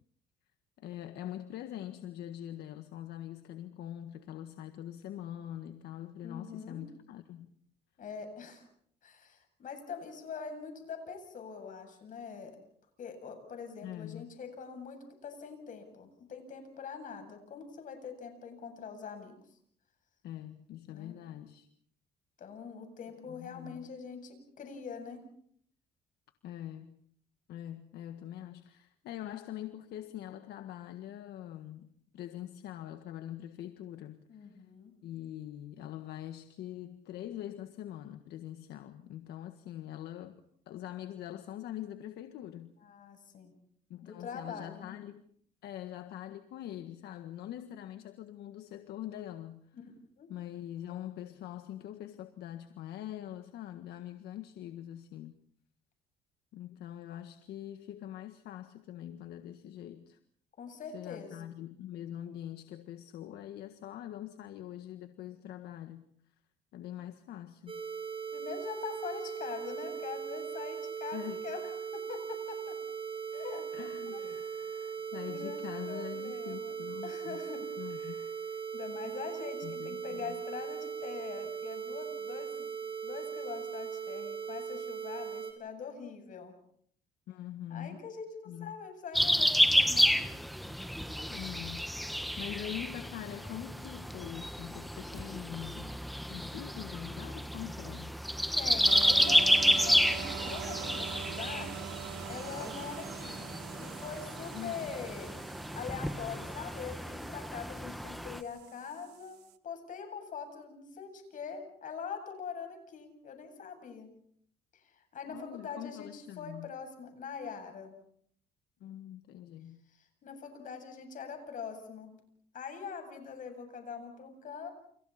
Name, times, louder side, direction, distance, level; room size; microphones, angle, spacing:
voice 1, 0.8-7.5 13.8-14.2 20.2-21.7 23.3-23.9 26.4-27.0 27.5-34.6 35.0-42.7 43.9-45.2 45.6-49.6 50.3-55.4 56.5-60.2 60.9-66.0 66.7-67.8 71.1-71.4 73.7-74.4 75.1-77.4 77.8-78.3 79.6-80.4 87.3-88.0 88.5-88.7 91.3-91.9 92.4-96.0 96.3-98.1 104.5-105.0 115.3-116.7 118.8-119.8, left 12 dB, 75° left, 1.7 m, -43 dB
voice 2, 6.2-6.8 8.0-8.6 9.0-12.6 13.0-19.6 20.9-21.1 22.4-25.2 34.3-34.9 42.8-43.5 44.0-45.0 49.7-49.8 50.2-50.3 60.6-61.5 68.3-72.8 73.3-76.8 77.0-78.3 78.7-82.7 83.0-86.5 87.7-90.3 98.5-101.9 102.3-103.4 103.8-105.3 105.7-114.1 114.7-117.9 119.9-122.1 122.5-124.7, left 6 dB, 50° left, 8.0 m, -43 dB
sound 1, 67.7-85.5, right 6 dB, 35° right, 8.0 m, -39 dB
sound 2, 89.1-108.4, equal, ahead, 1.4 m, -31 dB
sound 3, 98.8-109.5, right 12 dB, 85° right, 1.6 m, -44 dB
29.5 x 29.5 x 4.3 m
cardioid pair, 110°, 17 cm